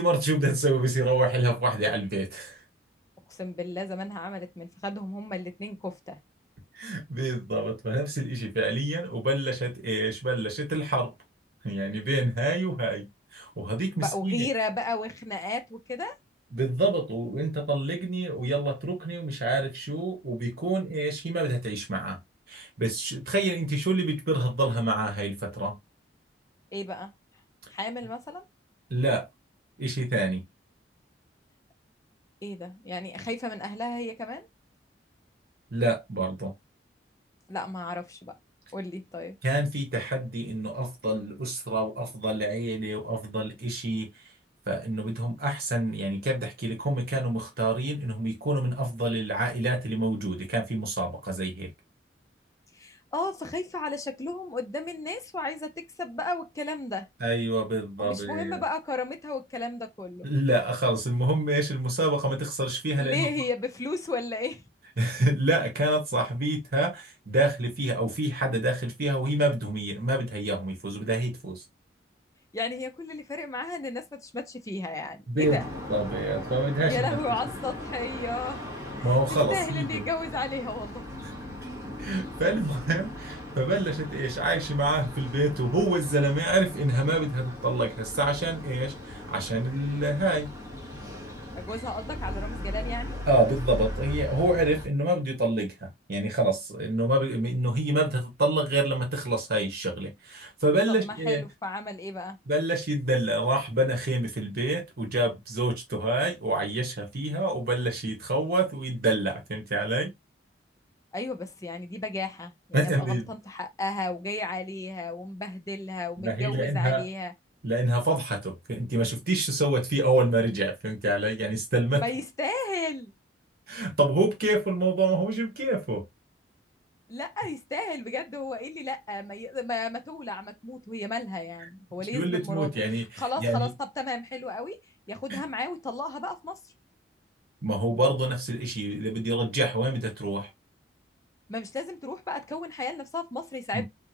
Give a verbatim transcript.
مرت شو بدها تسوي؟ بس يروح لها في وحده على البيت. اقسم بالله زمانها عملت من فخدهم هما الاتنين كفتة. بالضبط، فنفس الاشي فعليا. وبلشت ايش؟ بلشت الحرب يعني بين هاي وهاي، وهذيك بقى مسكينة. وغيرة بقى وخناقات وكده. بالضبط، وانت طلقني ويلا اتركني ومش عارف شو، وبيكون ايش؟ هي ما بدها تعيش معه. بس ش- تخيل انت شو اللي بيجبرها تضلها معاه هاي الفترة؟ ايه بقى؟ حامل مثلا؟ لا، اشي ثاني. ايه ده؟ يعني خايفة من اهلها هي كمان؟ لا برضه. لا ما اعرفش بقى، قولي طيب. كان في تحدي انه افضل اسرة وافضل عيلة وافضل اشي، فانه بدهم احسن، يعني كيف بدي احكي لك، هم كانوا مختارين انهم يكونوا من افضل العائلات اللي موجودة، كان في مسابقة زي هيك. اه فخايفة على شكلهم قدام الناس وعايزة تكسب بقى والكلام ده، ايوه بالضبط. ومش مهم بقى كرامتها والكلام ده كله. لا خلص، المهم ايش؟ المسابقة ما تخسرش فيها ليه؟ لانه هي بفلوس ولا ايه؟ لا، كانت صاحبيتها داخلة فيها، او في حدا داخل فيها، وهي ما بدهم ي... ما بدها اياهم يفوزوا، بدها هي تفوز. يعني هي كل اللي فارق معاها ان الناس ما تشمتش فيها، يعني ايه ده؟ بالضبط، فما بدهاش يا انها لهوي على تفوز. السطحية. ما هو خلص تستاهل هي ان بدها. يتجوز عليها والله. فالمهم، فبلشت ايش؟ عايشة معاه في البيت، وهو الزلمة عرف انها ما بدها تطلق هسه. عشان ايش؟ عشان الهاي. جوزها قصدك على رامز جلال يعني؟ اه بالضبط، هي هو عرف انه ما بده يطلقها، يعني خلص انه ما ب... انه هي ما بدها تطلق غير لما تخلص هاي الشغلة. طب فبلش ما حلو، ايه؟ فعمل ايه بقى؟ بلش يتدلع، راح بنى خيمة في البيت وجاب زوجته هاي وعيشها فيها، وبلش يتخوث ويتدلع، فهمتي علي؟ ايوه بس يعني دي بجاحة، يعني ابقى غلطان في حقها وجاي عليها ومبهدلها ما هي ومتجوز لانها عليها. لانها فضحته. انت ما شفتيش شو سوت فيه اول ما رجع، فهمتي علي؟ يعني ما استلمته. يستاهل. طب هو بكيفه الموضوع؟ ما هوش بكيفه. لا يستاهل بجد، هو ايه اللي لا ما, ي... ما ما تولع ما تموت وهي مالها، يعني هو ليه شو اللي يظلم تموت مراته؟ يعني؟ خلاص خلاص، يعني طب تمام حلو قوي، ياخدها معاه ويطلقها بقى في مصر. ما هو برضه نفس الاشي، اذا بدي ارجعها وين بدها تروح؟ ما مش لازم تروح بقى تكون حياة لنفسها في مصر يساعدها.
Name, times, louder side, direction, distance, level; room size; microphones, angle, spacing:
voice 1, 0.0-2.6 6.7-11.1 11.6-13.1 13.3-14.5 16.5-22.2 22.5-25.8 28.9-29.3 29.8-30.4 35.7-36.5 39.4-44.1 44.7-51.7 57.2-58.6 60.2-63.3 65.0-71.6 75.3-75.6 75.9-77.2 79.0-80.0 82.0-90.5 93.3-101.4 102.5-110.1 112.7-113.3 116.2-117.0 117.6-122.0 123.7-126.0 132.1-133.7 135.3-135.4 137.6-140.5 143.7-143.8, right 2 dB, 60° right, 1.1 m, -27 dB
voice 2, 3.3-6.2 13.9-16.2 26.7-27.1 27.7-28.4 32.4-34.5 37.5-38.3 38.7-39.4 52.7-57.1 58.0-60.3 63.0-64.6 72.5-75.7 76.9-78.6 79.0-81.1 91.5-93.2 100.9-102.4 111.1-117.3 122.0-123.1 127.1-134.8 135.1-136.6 141.5-143.8, left 2 dB, 20° left, 0.5 m, -34 dB
sound 1, 75.4-94.9, left 1 dB, 15° right, 1.6 m, -38 dB
3.6 x 2.5 x 2.9 m
head